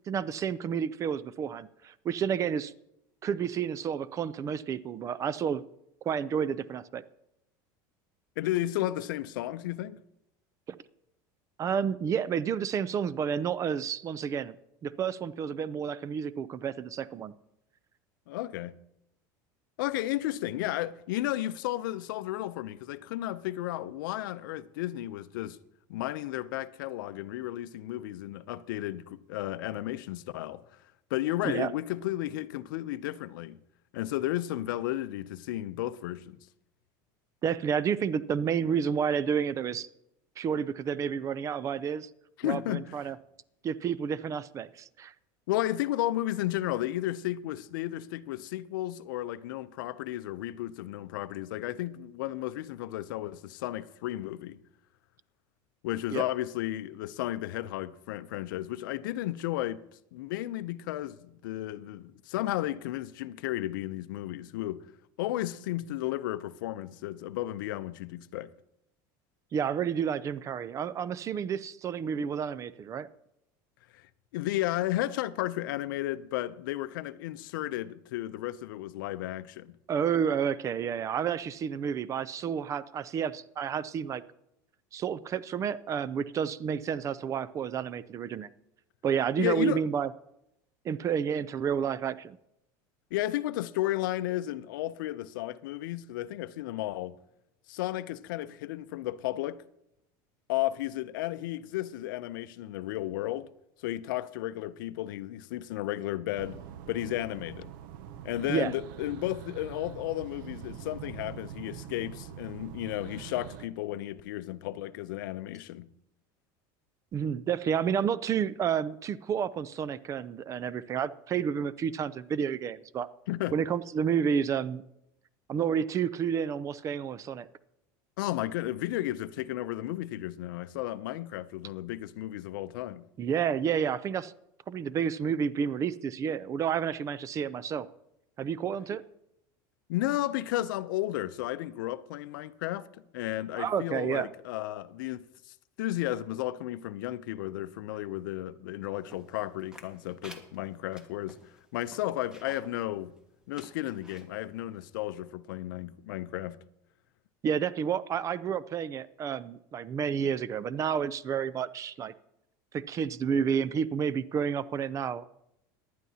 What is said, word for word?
didn't have the same comedic feel as beforehand, which then again is could be seen as sort of a con to most people, but I sort of quite enjoyed the different aspect. And do they still have the same songs, you think? Um, yeah, they do have the same songs, but they're not as, once again, the first one feels a bit more like a musical compared to the second one. Okay. Okay, interesting. Yeah, you know, you've solved the, solved the riddle for me, because I could not figure out why on earth Disney was just mining their back catalog and re-releasing movies in updated uh, animation style. But you're right, yeah. It would completely hit completely differently. And so there is some validity to seeing both versions. Definitely. I do think that the main reason why they're doing it, though, is purely because they may be running out of ideas rather than trying to give people different aspects. Well, I think with all movies in general, they either seek with they either stick with sequels or like known properties or reboots of known properties. Like I think one of the most recent films I saw was the Sonic three movie, which was yeah. obviously the Sonic the Hedgehog fr- franchise, which I did enjoy mainly because the, the somehow they convinced Jim Carrey to be in these movies, who always seems to deliver a performance that's above and beyond what you'd expect. Yeah, I really do like Jim Carrey. I'm assuming this Sonic movie was animated, right? The uh, Hedgehog parts were animated, but they were kind of inserted to the rest of it was live action. Oh, okay, yeah, yeah. I haven't actually seen the movie, but I saw have I see have I have seen like sort of clips from it, um, which does make sense as to why I thought it was animated originally. But yeah, I do yeah, know what you, know, you mean by inputting it into real life action. Yeah, I think what the storyline is in all three of the Sonic movies, because I think I've seen them all. Sonic is kind of hidden from the public. Off, he's an he exists as animation in the real world, so he talks to regular people. He, he sleeps in a regular bed, but he's animated. And then yeah. the, in both in all all the movies, that something happens, he escapes, and you know he shocks people when he appears in public as an animation. Mm-hmm, definitely. I mean, I'm not too um, too caught up on Sonic and and everything. I've played with him a few times in video games, but when it comes to the movies, um. I'm not really too clued in on what's going on with Sonic. Oh my goodness, video games have taken over the movie theaters now. I saw that Minecraft was one of the biggest movies of all time. Yeah, yeah, yeah. I think that's probably the biggest movie being released this year, although I haven't actually managed to see it myself. Have you caught on to it? No, because I'm older, so I didn't grow up playing Minecraft, and I oh, feel okay, like yeah. uh, the enthusiasm is all coming from young people that are familiar with the, the intellectual property concept of Minecraft, whereas myself, I've, I have no... No skin in the game. I have no nostalgia for playing Minecraft. Yeah, definitely. Well, I, I grew up playing it um, like many years ago, but now it's very much like for kids, the movie, and people maybe growing up on it now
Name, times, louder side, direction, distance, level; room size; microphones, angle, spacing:
voice 1, 0.1-2.7 3.2-5.6 6.0-7.0 11.6-14.6 14.8-17.3 31.4-31.7 37.4-39.9 40.4-42.1 42.4-43.2 43.6-45.1 56.1-56.2 69.5-73.1 79.9-84.2 84.9-88.5 89.0-90.1 90.8-92.4 108.5-108.7 117.1-123.1 123.5-124.8 125.5-127.5 133.2-134.3 134.7-137.9 138.4-139.0 143.6-144.3 157.4-162.1 162.7-165.2, right 7 dB, 30° right, 0.4 m, -30 dB
voice 2, 8.4-10.0 18.3-18.8 19.8-25.6 25.9-30.6 31.1-33.6 33.9-36.4 42.4-43.0 45.5-54.6 55.8-59.8 60.1-64.8 65.2-68.5 73.9-74.0 74.3-79.8 89.4-89.8 93.1-97.2 97.7-99.6 100.5-103.5 103.8-106.6 106.9-107.7 108.2-115.9 123.3-123.6 128.2-133.1 139.9-153.1 153.5-156.6, left 15 dB, 85° left, 0.5 m, -33 dB
sound 1, 106.4-113.7, right 10 dB, 80° right, 0.6 m, -44 dB
sound 2, 149.1-152.8 153.2-153.3 153.5-154.3 154.9-155.0, equal, 5° right, 1.4 m, -51 dB
18.5 x 11.0 x 2.8 m
supercardioid pair, 130°, 11 cm